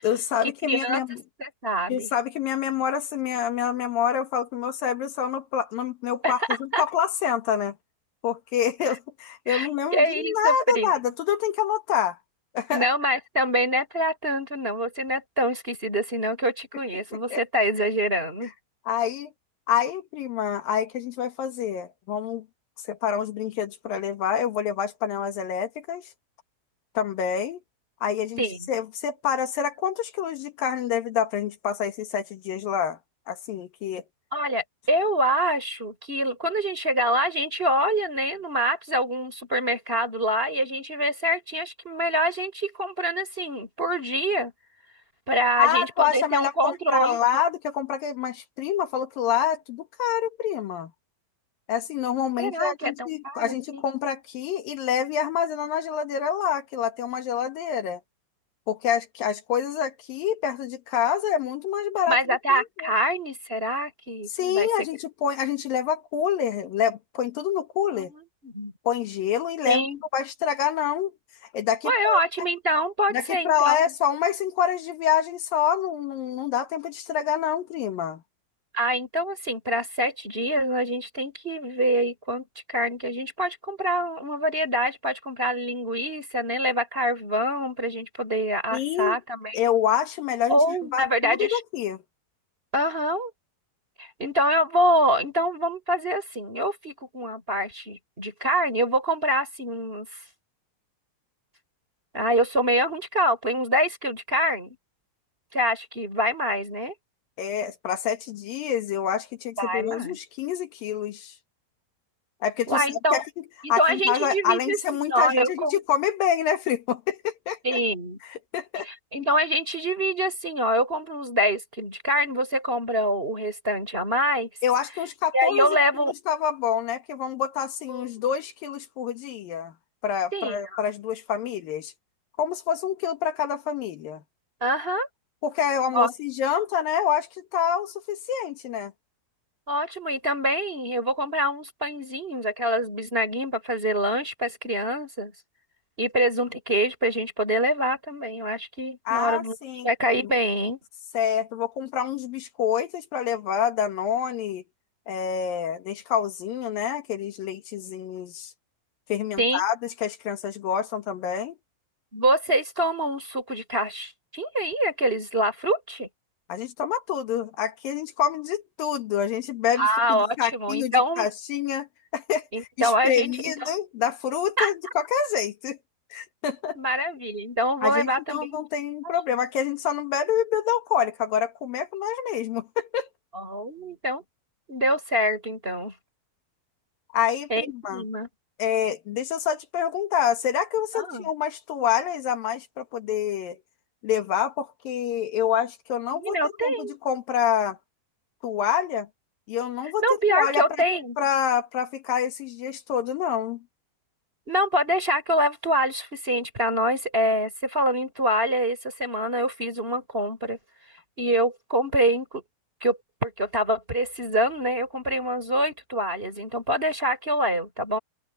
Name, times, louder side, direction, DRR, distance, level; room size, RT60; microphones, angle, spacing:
voice 1, 0.0-1.2 1.9-7.7 8.2-12.2 12.5-12.9 17.3-17.4 18.9-19.3 19.7-22.5 22.9-26.1 26.9-27.6 28.0-28.4 28.7-33.0 33.3-34.0 45.6-50.9 51.7-58.0 58.7-62.9 64.3-68.1 68.8-69.8 70.1-71.1 71.5-72.2 73.1-78.2 88.7-89.2 89.5-92.0 107.4-111.3 112.4-112.8 113.1-113.4 113.7-117.8 118.3-118.9 124.6-129.7 130.0-131.9 132.4-134.2 135.4-138.9 149.1-149.9 151.1-154.6 155.1-158.5 159.1-161.5 166.5-171.9 172.1-172.5 172.8-175.8 176.1-176.8 177.8-183.1 187.1-188.0 188.6-193.6 194.0-197.8 198.4-199.1 199.5-200.6 201.2-203.6, left 9 dB, 75° left, 3.3 m, -27 dB
voice 2, 0.7-1.0 1.4-2.1 6.2-6.3 6.7-6.8 9.5-10.9 12.7-18.5 28.4-28.7 34.3-44.5 45.3-47.2 52.4-53.8 62.1-64.7 68.0-68.7 69.6-70.0 71.8-73.8 78.7-89.6 90.5-91.6 92.7-93.3 94.0-100.1 102.1-104.8 105.5-106.9 109.6-110.2 112.7-113.2 113.6-115.8 117.6-118.2 118.8-124.5 125.3-126.1 130.3-130.8 134.6-135.1 135.9-136.1 139.7-145.3 146.0-149.6 149.8-150.8 159.4-159.6 162.1-166.1 169.8-171.3 172.5-173.7 174.6-174.7 176.8-178.6 183.3-184.2 184.7-185.9 187.5-188.3 190.9-191.3 196.1-197.0 200.0-201.2 204.5-210.6 211.2-212.4 212.8-218.0, equal, 15° right, 4.4 m, -25 dB
open air
omnidirectional pair, 4.1 m